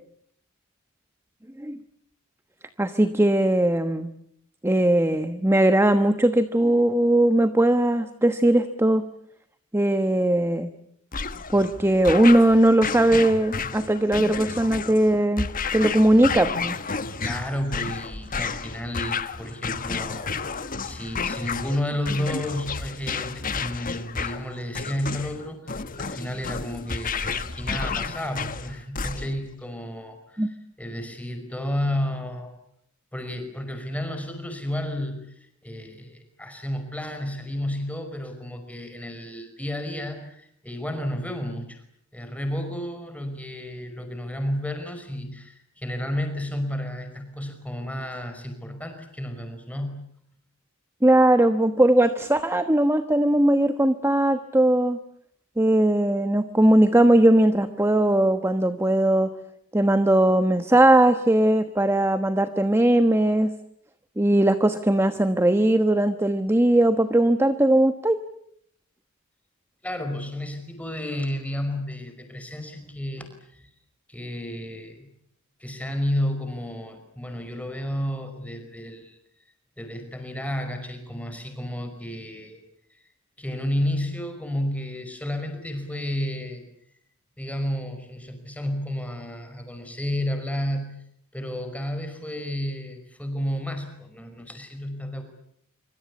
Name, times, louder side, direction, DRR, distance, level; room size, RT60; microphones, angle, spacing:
voice 1, 2.8-4.1 4.6-9.0 9.7-10.7 11.5-15.5 15.7-16.8 30.4-30.5 51.0-55.0 55.6-59.3 59.7-63.5 64.2-68.2, right 1 dB, 10° right, 9 dB, 1.1 m, -19 dB
sound 1, 11.1-29.5, left 5 dB, 40° left, 1.4 m, -31 dB
voice 2, 17.2-32.5 33.1-35.3 35.6-41.8 42.1-50.0 69.8-73.7 74.1-75.1 75.6-79.2 79.8-82.6 83.4-86.6 87.4-91.0 91.3-95.2, left 1 dB, 5° left, 7 dB, 5.3 m, -31 dB
25.5 x 25.0 x 8.4 m, 0.69 s
head